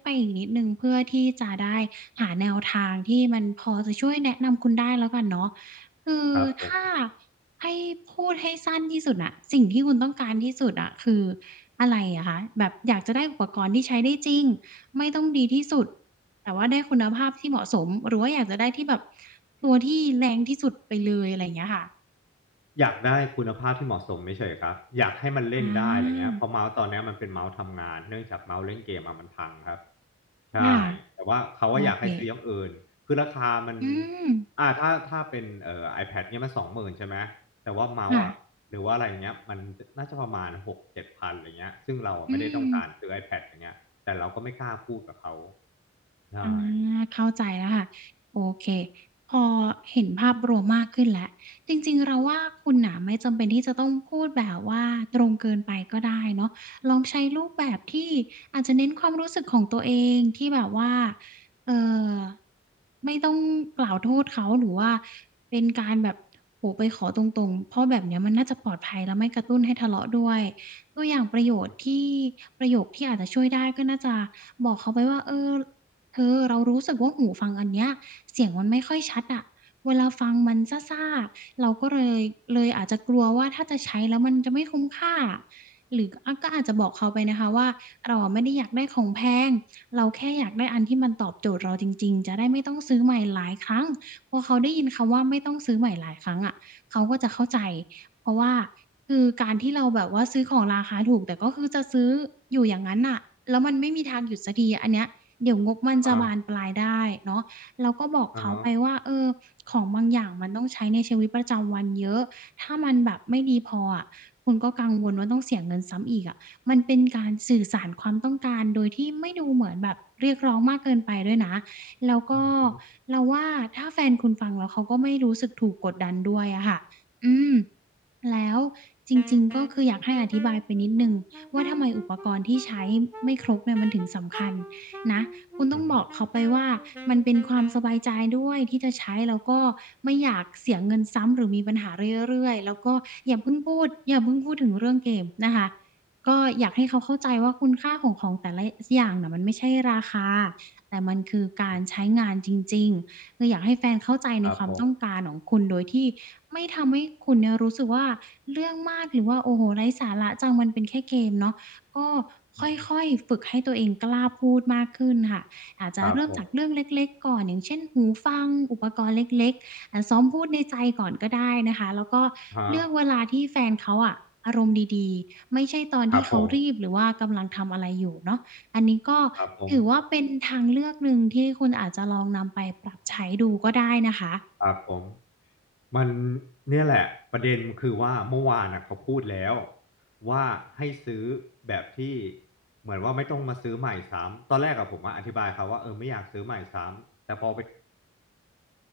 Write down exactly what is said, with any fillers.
ไปอีกนิดหนึ่งเพื่อที่จะได้หาแนวทางที่มันพอจะช่วยแนะนำคุณได้แล้วกันเนาะคือครับผมถ้าให้พูดให้สั้นที่สุดอะสิ่งที่คุณต้องการที่สุดอะคืออะไรอะคะแบบอยากจะได้อุปกรณ์ที่ใช้ได้จริงไม่ต้องดีที่สุดแต่ว่าได้คุณภาพที่เหมาะสมหรือว่าอยากจะได้ที่แบบตัวที่แรงที่สุดไปเลยอะไรอย่างเงี้ยค่ะอยากได้คุณภาพที่เหมาะสมเฉยๆครับอยากให้มันเล่อนได้อะไรเงี้ยเพราะาเมาส์ตอนเนี้ยมันเป็นเมาส์ทำงานเนื่องจากเมาส์เล่นเกมอะมันพังครับใช่ค่ะแต่ว่าเขาโอเคอะอยากให้ซื้ออย่างอื่นคือราคามันอืมอ่าถ้าถ้าเป็นเอ่อ iPad เนี่ยมันสองหมื่นใช่ไหมแต่ว่าเมาส์ค่ะอะหรือว่าอะไรอย่างเงี้ยมันจน่าจะประมาณหกถึงเจ็ดพันอะไรเงี้ยซึ่งเราอะอืไม่ได้ต้องม การซื้อ iPad อย่างเงี้ยแต่เราก็ไม่กล้าพูดกับเขาใช่อาเข้าใจแล้วค่ะโอเคพอเห็นภาพรวมมากขึ้นแล้วจริงๆเราว่าคุณน่ะไม่จำเป็นที่จะต้องพูดแบบว่าตรงเกินไปก็ได้เนาะลองใช้รูปแบบที่อาจจะเน้นความรู้สึกของตัวเองที่แบบว่าเอ่อไม่ต้องกล่าวโทษเขาหรือว่าเป็นการแบบโอ้โฮไปขอตรงๆเพราะแบบเนี้ยมันน่าจะปลอดภัยและไม่กระตุ้นให้ทะเลาะด้วย ตัวอย่างประโยชน์ที่ประโยคที่อาจจะช่วยได้ก็น่าจะบอกเขาไปว่าเออเธอเรารู้สึกว่าหูฟังอันเนี้ยเสียงมันไม่ค่อยชัดอะเวลาฟังมันซ่าๆเราก็เลยเลยอาจจะกลัวว่าถ้าจะใช้แล้วมันจะไม่คุ้มค่าหรืออาก็อาจจะบอกเขาไปนะคะว่าเราอะไม่ได้อยากได้ของแพงเราแค่อยากได้อันที่มันตอบโจทย์เราจริงๆจะได้ไม่ต้องซื้อใหม่หลายครั้งพอเขาได้ยินคำว่าไม่ต้องซื้อใหม่หลายครั้งอะเขาก็จะเข้าใจเพราะว่า คือการที่เราแบบว่าซื้อของราคาถูกแต่ก็คือจะซื้ออยู่อย่างงั้นน่ะแล้วมันไม่มีทางหยุดสักทีอันเนี้ยเดี๋ยวงบมันจะบานอะปลายได้เนาะเราก็บอกเขาไปอะฮะว่าเออของบางอย่างมันต้องใช้ในชีวิตประจำวันเยอะถ้ามันแบบไม่ดีพออะคุณก็กังวลว่าต้องเสียเงินซ้ำอีกอะมันเป็นการสื่อสารความต้องการโดยที่ไม่ดูเหมือนแบบเรียกร้องมากเกินไปด้วยนะแล้วก็อือฮึเราว่าถ้าแฟนคุณฟังแล้วเขาก็ไม่รู้สึกถูกกดดันด้วยอะค่ะอืม แล้วจริงๆก็คืออยากให้อธิบายไปนิดหนึ่งว่าทำไมอุปกรณ์ที่ใช้ไม่ครบเนี่ยมันถึงสำคัญนะคุณต้องบอกเขาไปว่ามันเป็นความสบายใจด้วยที่จะใช้แล้วก็ไม่อยากเสียเงินซ้ำหรือมีปัญหาเรื่อยๆแล้วก็อย่าเพิ่งพูดอย่าเพิ่งพูดถึงเรื่องเกมนะคะก็อยากให้เขาเข้าใจว่าคุณค่าของของแต่ละอย่างน่ะมันไม่ใช่ราคาแต่มันคือการใช้งานจริงๆ คืออยากให้แฟนเข้าใจในความครับผมต้องการของคุณโดยที่ไม่ทำให้คุณเนี่ยรู้สึกว่าเรื่องมากหรือว่าโอ้โฮไร้สาระจังมันเป็นแค่เกมเนาะก็ค่อยๆฝึกให้ตัวเองกล้าพูดมากขึ้นค่ะอาจจะเริ่มครับผมจากเรื่องเล็กๆก่อนอย่างเช่นหูฟังอุปกรณ์เล็กๆอ่าซ้อมพูดในใจก่อนก็ได้นะคะแล้วก็อะฮะเลือกเวลาที่แฟนเขาอะอารมณ์ดีๆไม่ใช่ตอนที่เขาครับผมรีบหรือว่ากำลังทำอะไรอยู่เนาะ อันนี้ก็ครับผม ถือว่าเป็นทางเลือกหนึ่งที่คุณอาจจะลองนำไปปรับใช้ดูก็ได้นะคะครับผมมันเนี่ยแหละประเด็นคือว่าเมื่อวานน่ะเขาพูดแล้วว่าให้ซื้อแบบที่เหมือนว่าไม่ต้องมาซื้อใหม่ซ้ำตอนแรกอะผมอะอธิบายเขาว่าเออไม่อยากซื้อใหม่ซ้ำแต่พอไป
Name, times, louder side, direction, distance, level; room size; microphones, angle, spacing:
voice 1, 0.0-7.1 7.6-15.9 16.5-19.3 19.6-21.9 25.6-26.4 30.6-31.0 31.8-32.2 33.8-34.5 38.1-38.3 42.3-42.8 46.4-48.9 49.3-61.4 61.7-62.4 63.0-65.2 65.5-66.1 66.6-75.6 76.1-79.4 79.8-98.7 99.1-103.2 103.5-105.1 105.4-109.3 109.7-119.9 120.2-126.8 127.2-127.6 128.2-145.7 146.2-162.2 162.6-174.1 174.4-179.3 179.7-184.4, right 3 dB, 45° right, 0.7 m, -24 dB
voice 2, 6.3-6.7 22.8-29.8 30.5-32.8 33.1-34.0 34.6-37.3 37.7-38.3 38.7-43.7 44.1-45.5 46.3-46.8 106.0-106.3 108.3-108.7 135.7-135.8 154.4-154.8 166.0-166.4 172.5-172.8 176.1-176.6 179.4-179.8 184.6-185.2 185.9-189.7 190.2-192.3 192.8-197.0 197.3-197.6, left 3 dB, 70° left, 1.1 m, -29 dB
Wind instrument woodwind instrument, 129.1-138.1, right 1 dB, 10° right, 0.6 m, -42 dB
13.5 x 13.5 x 5.8 m
head